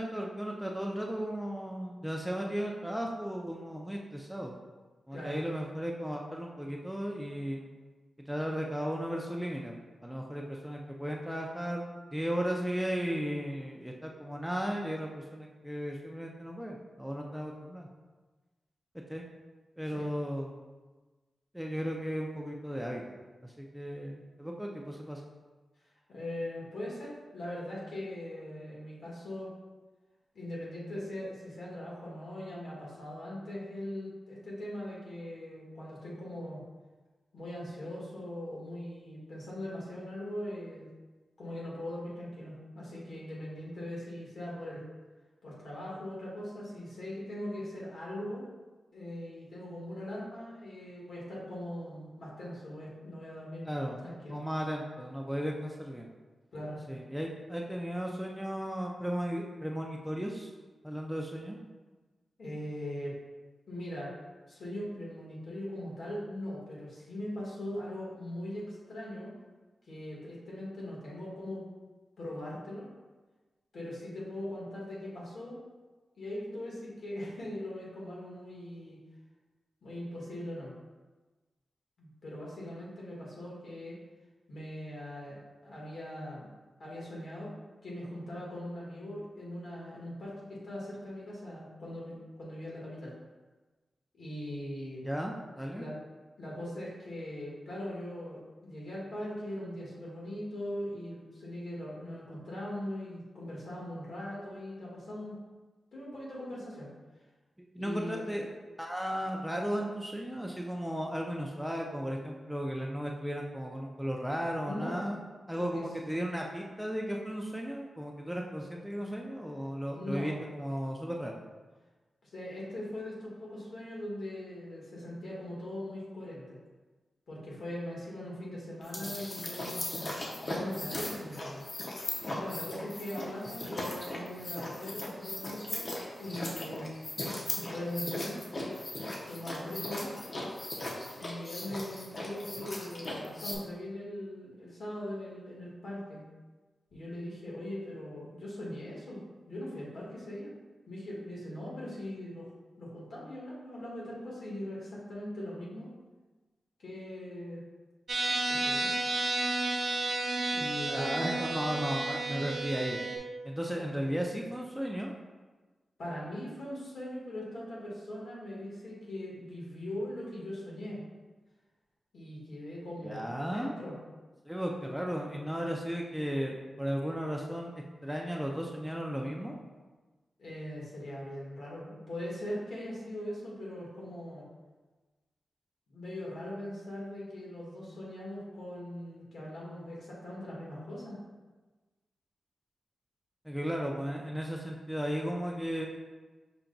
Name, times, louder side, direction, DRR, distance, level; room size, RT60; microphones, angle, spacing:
voice 1, 0.0-4.5 5.1-7.6 8.3-9.8 10.0-11.8 12.1-17.9 19.1-19.2 19.8-20.6 21.5-23.0 23.4-25.2 53.6-54.0 54.3-56.1 56.9-60.5 60.8-61.6 95.0-95.8 107.7-108.5 108.8-115.2 115.5-121.3 160.9-163.0 163.4-165.1 173.0-173.8 174.4-179.5 193.4-195.9, equal, ahead, 0 dB, 0.3 m, -35 dB
voice 2, 26.1-29.5 30.3-36.6 37.3-40.9 41.4-44.8 45.4-48.5 48.9-53.6 54.0-54.4 56.5-56.8 62.4-63.2 63.7-64.1 64.5-69.3 69.9-71.6 72.2-72.9 73.7-75.6 76.1-79.0 79.8-80.7 82.0-84.0 84.5-86.5 86.8-87.5 87.8-93.1 94.1-95.0 95.7-96.0 96.4-105.4 105.9-106.9 107.8-108.3 114.6-115.0 115.5-115.8 120.0-120.4 122.2-126.6 127.3-130.1 130.4-131.6 132.4-135.9 136.2-136.9 137.5-138.4 139.3-140.1 141.2-146.2 146.9-149.2 149.5-150.5 150.9-152.5 152.8-155.9 156.8-157.6 158.5-158.9 160.5-161.6 166.0-171.0 172.1-174.0 180.4-184.5 185.9-191.2, left 1 dB, 65° left, -5 dB, 1.4 m, -40 dB
Shaking Listerine, 128.8-143.6, left 1 dB, 40° left, 0.6 m, -38 dB
sound 1, 158.1-163.2, right 2 dB, 50° right, 0.6 m, -31 dB
5.8 x 2.2 x 3.8 m, 1.3 s
wide cardioid pair, 150°, 0 cm